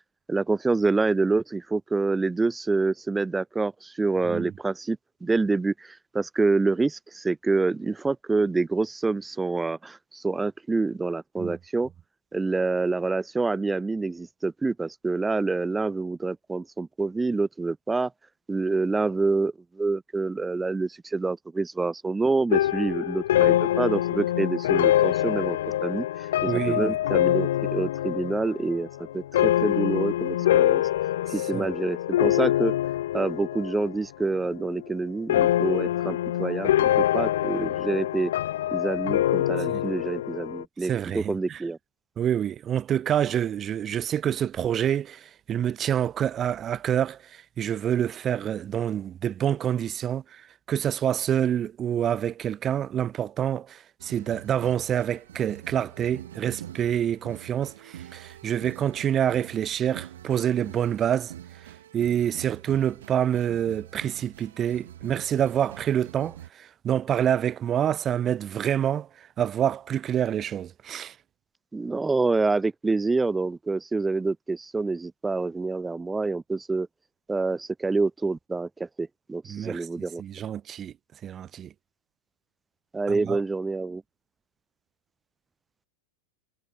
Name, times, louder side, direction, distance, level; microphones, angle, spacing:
voice 1, 0.3-11.9 12.3-18.1 18.5-30.8 31.3-32.7 33.1-38.3 38.7-41.8 71.7-76.9 77.3-80.2 82.9-84.0, right 3 dB, 10° right, 1.4 m, -27 dB
sound 1, 22.5-34.0 34.3-34.8 35.3-40.6, left 13 dB, 80° left, 1.2 m, -25 dB
voice 2, 26.5-27.0 31.5-31.7 39.7-39.9 40.8-41.6 42.2-61.3 61.9-71.1 79.5-79.8 80.2-80.9 81.2-81.7 83.1-83.4, right 10 dB, 25° right, 1.5 m, -27 dB
sound 2, 54.0-66.5, right 12 dB, 85° right, 5.4 m, -45 dB
supercardioid pair, 135°, 0 cm